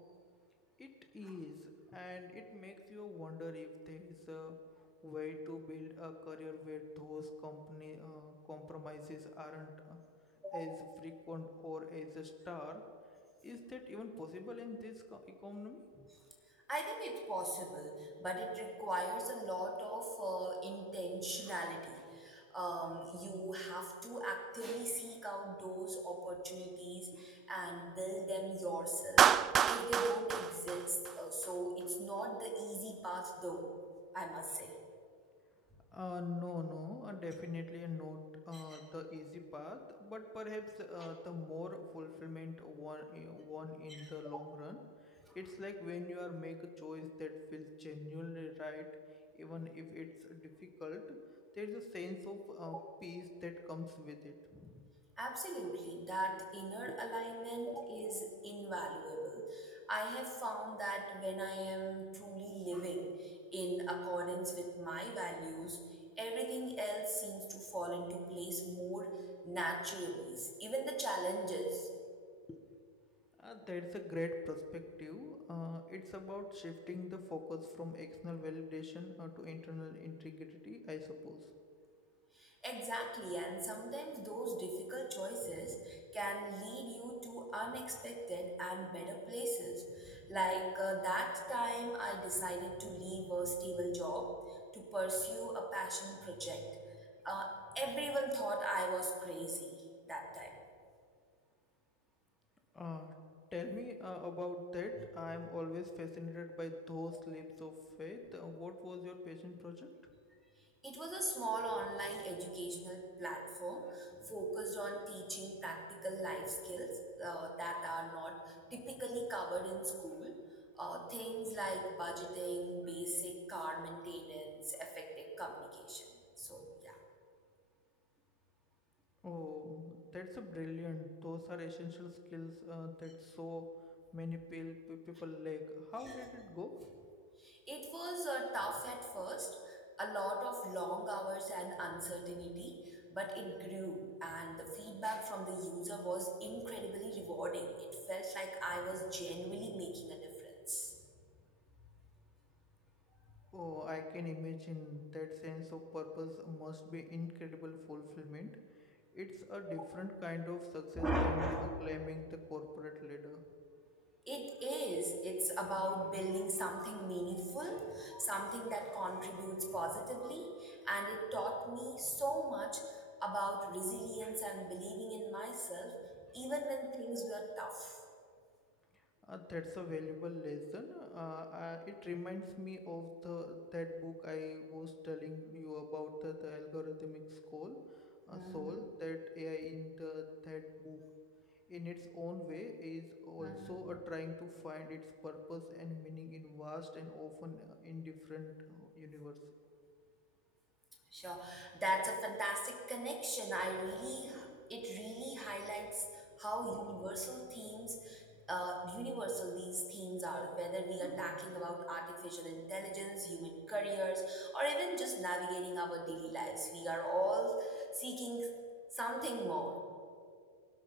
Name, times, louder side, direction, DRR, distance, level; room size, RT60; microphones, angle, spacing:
voice 1, 0.8-4.6 5.0-10.0 10.5-12.8 13.4-16.1 35.9-48.9 49.3-51.2 51.5-54.9 56.9-57.0 72.5-72.6 73.4-81.5 85.5-85.8 90.0-90.2 102.7-103.1 103.5-109.9 114.2-114.3 126.5-126.7 129.2-133.7 134.1-137.0 153.5-163.4 172.0-172.1 179.3-191.0 191.7-199.3, left 3 dB, 10° left, 5 dB, 1.7 m, -45 dB
voice 2, 10.4-10.8 16.7-29.4 29.6-33.7 34.1-34.8 38.5-38.8 43.9-44.1 45.3-45.4 52.7-52.8 55.2-71.9 82.3-100.5 110.6-120.4 120.7-126.1 126.4-127.0 135.9-136.2 137.4-150.9 159.7-159.8 160.9-161.7 164.3-176.0 176.3-178.0 188.3-188.8 193.4-193.8 201.1-218.5 218.9-219.8, right 1 dB, 5° right, 0 dB, 3.0 m, -40 dB
Clapping, 29.2-31.5, right 8 dB, 25° right, 0.4 m, -29 dB
19.5 x 12.5 x 5.6 m, 2.2 s
figure-of-eight pair, 90°, 0 cm